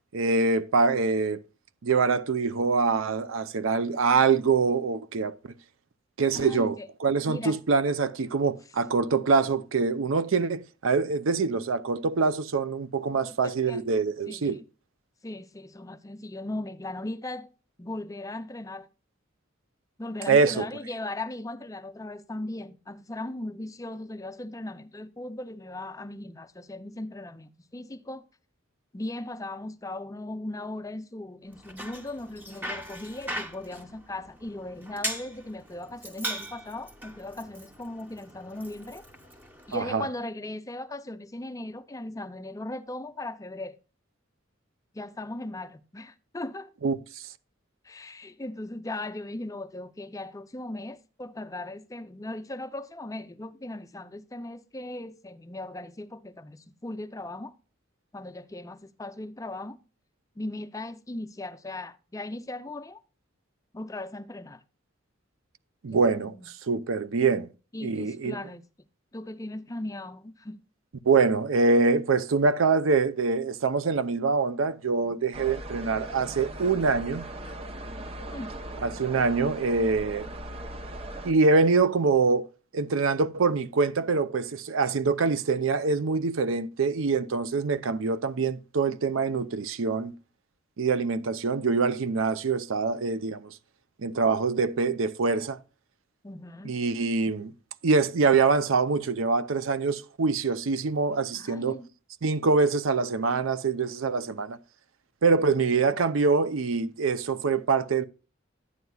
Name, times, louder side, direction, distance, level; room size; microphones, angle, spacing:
voice 1, 0.1-1.4 1.8-5.3 6.2-14.6 20.3-20.7 39.7-40.1 46.8-47.2 65.8-66.3 66.6-67.5 67.8-68.4 71.0-77.2 78.8-80.3 81.2-82.5 82.7-90.1 90.8-93.5 94.0-95.6 96.6-97.5 97.8-101.8 102.2-104.6 105.2-108.0, right 4 dB, 90° right, 0.6 m, -24 dB
voice 2, 6.3-6.9 7.3-7.6 13.2-13.8 14.3-14.6 15.2-17.5 17.8-18.9 20.0-28.2 28.9-39.0 39.7-43.8 44.9-46.7 47.8-57.5 58.1-59.8 60.4-63.0 63.7-64.6 66.2-66.5 67.7-68.6 69.1-70.6 75.0-75.1 78.3-78.6 96.2-96.8 101.3-101.9 105.9-106.1, left 2 dB, 15° left, 0.5 m, -38 dB
Bicycle, 31.5-39.8, right 1 dB, 10° right, 1.1 m, -39 dB
sound 1, 75.3-81.3, right 1 dB, 30° right, 0.8 m, -39 dB
11.0 x 9.4 x 2.3 m
head